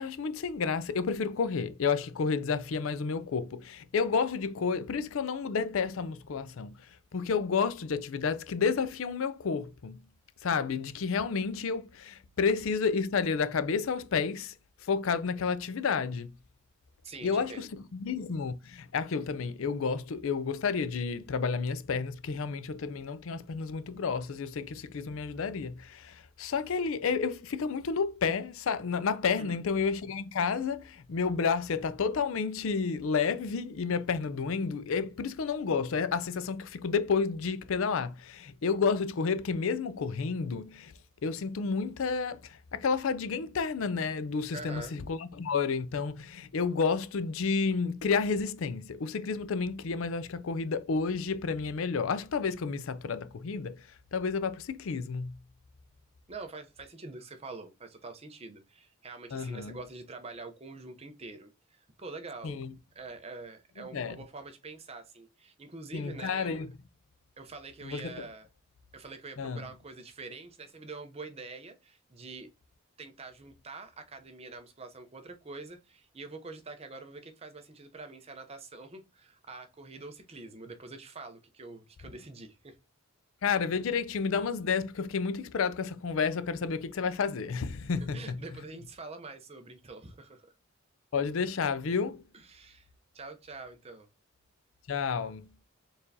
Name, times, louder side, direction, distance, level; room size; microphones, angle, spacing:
voice 1, 0.0-10.0 10.4-14.5 14.8-16.3 17.2-40.9 41.2-55.3 59.3-59.7 62.4-62.7 63.8-64.2 65.9-66.7 67.8-68.2 69.4-69.6 83.4-88.4 91.1-92.2 94.9-95.5, left 5 dB, 70° left, 0.4 m, -31 dB
voice 2, 17.0-17.7 29.4-29.6 44.5-44.9 56.3-62.6 63.0-66.7 67.4-68.5 68.9-72.5 73.0-82.8 88.1-90.5 92.3-92.9 93.1-94.1, right 3 dB, 30° right, 0.7 m, -45 dB
4.3 x 3.3 x 2.7 m
head